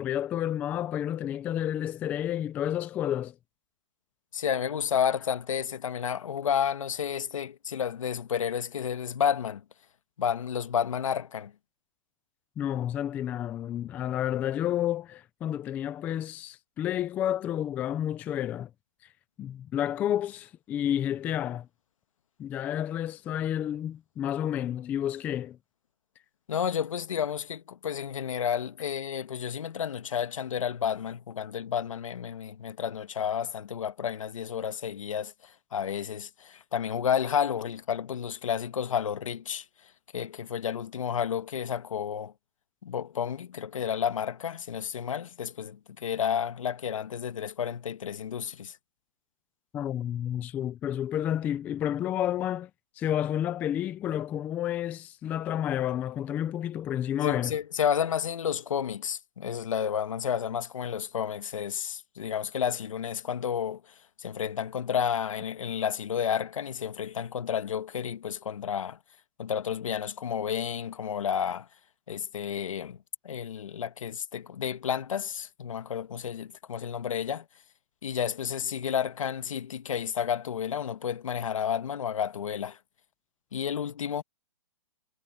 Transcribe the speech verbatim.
recorría todo el mapa y uno tenía que hacer el easter egg y todas esas cosas. Sí, a mí me gustaba bastante este. También ah, jugaba, no sé, este, si las de superhéroes que es, es Batman. Ban- los Batman Arkham. No, Santi, nada, a la verdad yo cuando tenía pues Play cuatro jugaba mucho, era Black Ops y G T A. Ya el resto ahí el más o menos. ¿Y vos qué? No, yo pues digamos que pues en general, eh, pues yo sí me trasnochaba echando era el Batman, jugando el Batman me, me, me, me trasnochaba bastante, jugaba por ahí unas diez horas seguidas a veces. También jugaba el Halo, el Halo pues los clásicos Halo Reach, que, que fue ya el último Halo que sacó Bo- Bungie, creo que era la marca, si no estoy mal, después de- que era la que era antes de trescientos cuarenta y tres Industries. Ah, bueno, súper, súper Santi. Y por ejemplo, Batman se basó en la película, o ¿cómo es la trama de Batman? Contame un poquito por encima, a Se, ver. se, se basan más en los cómics, es la de Batman se basa más como en los cómics, es digamos que el asilo es cuando se enfrentan contra, en, en el asilo de Arkham y se enfrentan contra el Joker y pues contra, contra otros villanos como Bane, como la, este, el, la que es de, de plantas, no me acuerdo cómo se, cómo es el nombre de ella, y ya después se sigue el Arkham City que ahí está Gatúbela, uno puede manejar a Batman o a Gatúbela, y el último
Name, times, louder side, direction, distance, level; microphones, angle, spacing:
voice 1, 0.0-3.3 12.6-18.7 19.4-21.7 22.4-25.6 49.7-52.7 53.0-57.6, left 11 dB, 10° left, 0.4 m, -30 dB
voice 2, 4.3-9.6 10.2-11.5 26.5-39.6 40.1-42.3 42.8-48.8 57.2-63.8 64.2-69.0 69.4-71.7 72.1-73.0 73.2-77.4 78.0-82.8 83.5-84.2, left 8 dB, 75° left, 1.5 m, -31 dB
hypercardioid pair, 165°, 17 cm